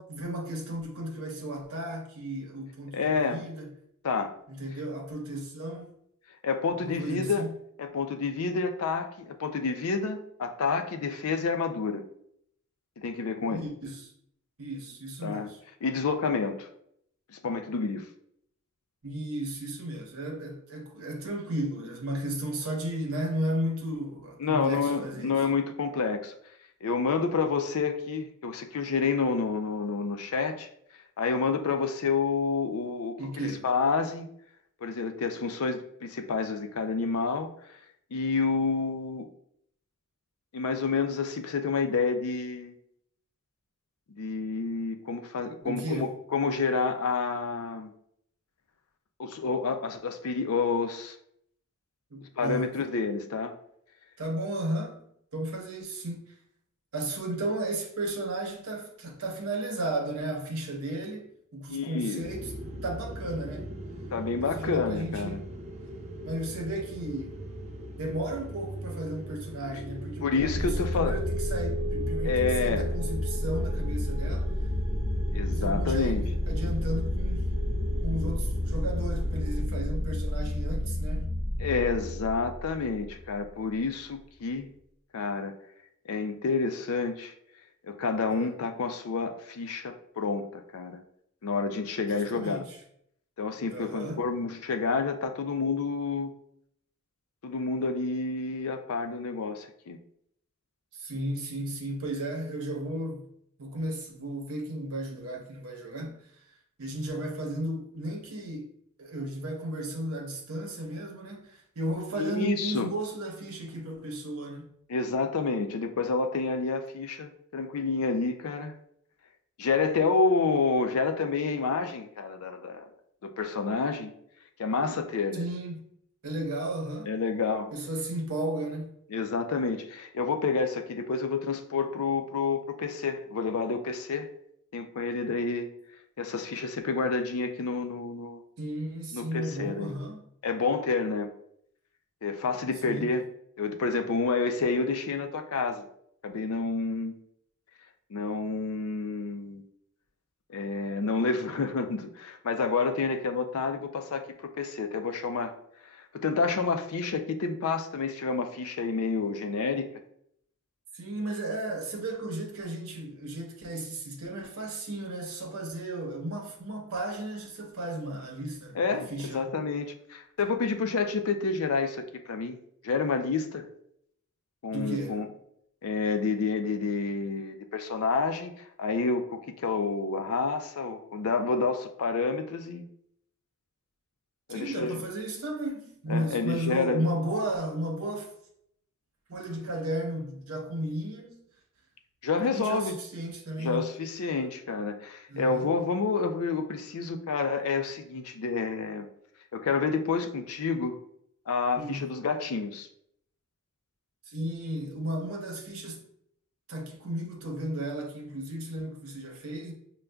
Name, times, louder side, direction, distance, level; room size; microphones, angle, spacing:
voice 1, 0.0-3.7 4.5-5.9 6.7-7.5 13.5-14.1 14.6-15.6 19.0-25.5 33.2-33.7 45.6-46.1 52.1-52.7 54.2-55.0 55.3-56.3 56.9-62.5 62.8-63.7 64.4-65.4 66.2-67.4 68.0-74.5 75.5-77.4 78.0-81.3 88.3-88.6 92.1-92.8 93.7-94.2 100.9-103.3 103.6-106.2 106.8-108.7 109.0-114.7 125.3-125.8 126.2-127.1 127.7-128.9 138.6-140.2 142.8-143.1 160.9-169.5 174.7-175.2 184.5-188.3 189.3-191.4 192.4-193.9 195.3-195.7 201.8-202.1 204.3-206.0 206.7-209.7, right 1 dB, 90° right, 0.9 m, -34 dB
voice 2, 2.9-3.4 4.0-4.4 6.4-7.4 7.8-12.0 13.0-13.7 15.2-15.5 15.8-16.7 17.4-18.1 24.4-26.3 26.8-30.7 31.2-34.3 34.8-37.8 38.1-39.3 40.5-42.8 44.1-47.9 49.2-51.2 52.4-53.5 61.7-62.3 64.1-65.4 70.2-71.2 72.2-72.9 75.3-76.3 81.6-84.7 85.1-85.5 86.1-87.3 87.9-91.0 91.4-92.7 93.4-96.3 97.4-100.0 112.2-112.9 114.9-118.7 119.6-122.9 123.2-124.1 124.6-125.5 127.1-127.7 129.1-134.3 134.7-135.7 136.2-138.4 139.1-139.9 140.4-141.3 142.2-143.2 143.6-145.9 146.2-147.2 148.1-149.6 150.5-155.5 155.8-159.9 168.8-172.6 172.8-173.7 174.6-175.3 175.8-178.5 178.8-182.8 184.5-185.0 186.1-187.1 192.2-193.0 193.6-199.1 199.5-201.0 201.5-202.9, left 4 dB, 80° left, 0.5 m, -29 dB
sound 1, 62.2-79.7, right 1 dB, 30° right, 0.4 m, -38 dB
sound 2, 70.4-83.3, left 1 dB, 45° left, 0.9 m, -30 dB
6.3 x 2.3 x 2.3 m
head